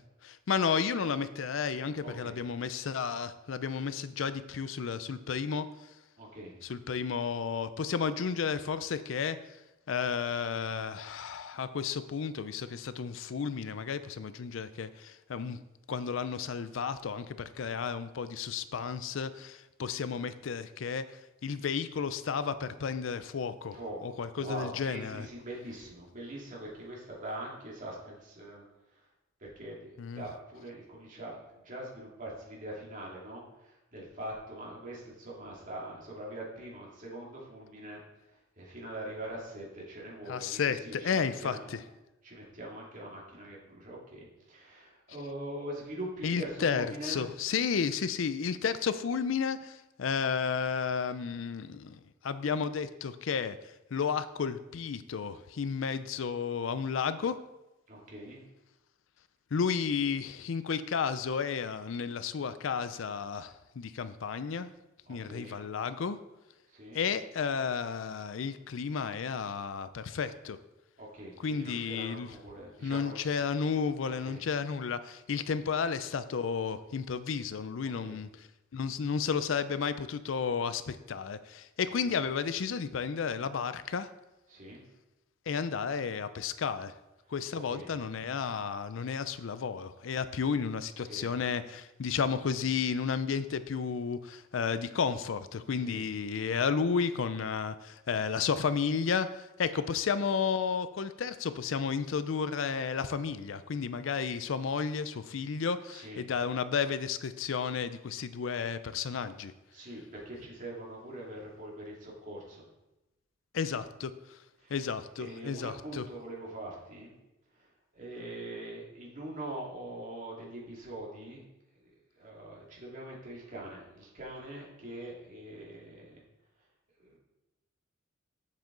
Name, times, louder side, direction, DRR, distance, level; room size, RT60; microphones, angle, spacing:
voice 1, 0.2-5.7 6.7-9.4 9.9-15.6 15.9-21.0 21.4-23.8 24.0-25.3 30.0-30.2 40.3-41.8 46.2-53.6 53.9-57.4 59.5-64.7 65.1-66.2 66.9-70.6 71.4-72.3 72.8-78.3 78.7-84.1 85.5-86.9 87.3-109.5 113.5-114.1 114.7-116.0, left 6 dB, 75° left, 13 dB, 0.4 m, -32 dB
voice 2, 2.0-2.3 6.2-6.5 23.7-28.6 29.4-38.0 38.3-41.8 42.2-47.2 57.9-58.4 65.1-65.6 66.7-67.0 71.0-73.3 74.0-74.4 77.8-78.2 82.0-82.1 84.5-84.8 87.5-87.9 91.0-91.3 95.7-96.1 105.9-106.2 109.7-112.6 114.6-114.8 115.2-117.1 117.6-117.7 117.9-121.4 122.2-126.2 127.0-127.2, right 1 dB, 40° right, -4 dB, 2.5 m, -43 dB
7.4 x 7.4 x 3.8 m, 0.97 s
head